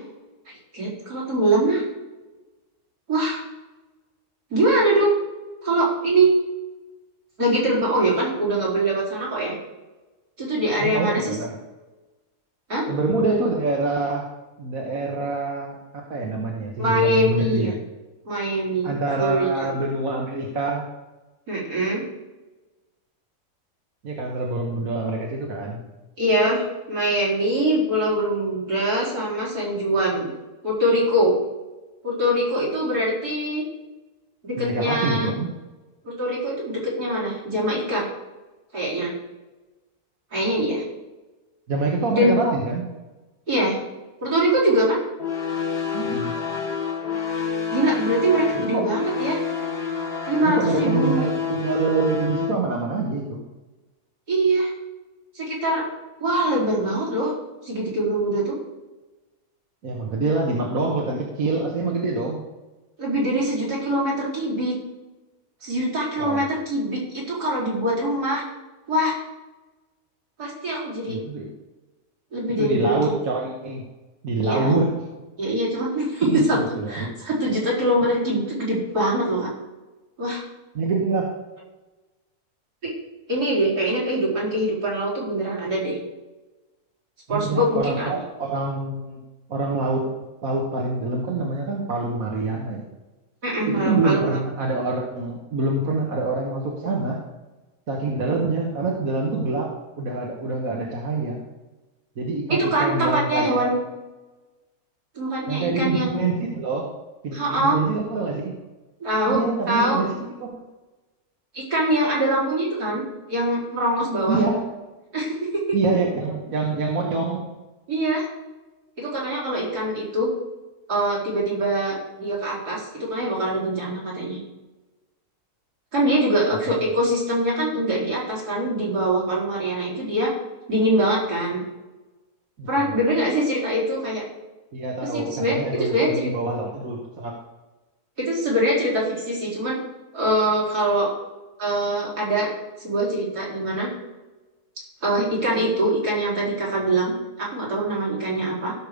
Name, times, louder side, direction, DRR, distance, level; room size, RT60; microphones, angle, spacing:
voice 1, 0.5-1.8 3.1-3.4 4.5-5.1 5.6-6.3 7.4-9.5 10.4-11.4 12.7-12.9 16.8-17.7 18.2-19.7 21.5-22.0 26.2-30.3 30.6-31.3 32.0-33.6 34.4-35.3 36.0-38.1 38.7-39.1 40.3-40.8 42.1-42.5 43.5-43.8 44.2-45.0 47.7-49.4 50.3-51.3 54.3-54.7 55.3-55.9 56.2-57.3 57.6-58.6 63.0-64.8 65.6-68.4 68.9-69.2 70.4-71.2 72.3-73.1 74.4-74.7 75.4-76.6 76.9-79.5 80.2-80.4 82.8-82.9 83.3-86.0 87.3-88.2 93.4-94.4 102.5-103.7 105.1-106.1 107.3-107.8 109.0-110.0 111.5-113.0 113.3-114.4 115.1-115.8 117.9-118.3 119.0-120.3 120.9-124.4 125.9-130.3 130.7-131.6 132.7-134.2 135.0-136.3 138.2-139.8 140.1-141.1 141.6-142.5 142.8-143.9 145.0-148.7, right 1 dB, 80° right, -6 dB, 5.1 m, -23 dB
voice 2, 10.8-11.5 12.9-14.3 14.6-17.7 18.8-20.9 24.0-25.8 34.6-35.5 41.7-42.8 45.9-46.3 48.7-48.9 50.4-53.4 59.8-62.4 66.2-66.5 71.1-71.5 72.6-73.8 74.2-75.0 76.3-77.1 77.5-77.6 80.7-81.3 87.3-89.2 89.5-90.1 90.4-92.8 93.7-97.2 97.9-101.4 102.2-103.7 105.5-106.9 107.2-108.6 109.3-110.5 114.3-114.6 115.7-117.4 132.6-132.9 134.7-137.3, right 3 dB, 65° right, 0 dB, 1.8 m, -26 dB
sound 1, 45.2-52.5, left 6 dB, 40° left, 1.5 m, -28 dB
15.5 x 6.7 x 5.1 m, 1.1 s
omnidirectional pair, 1.6 m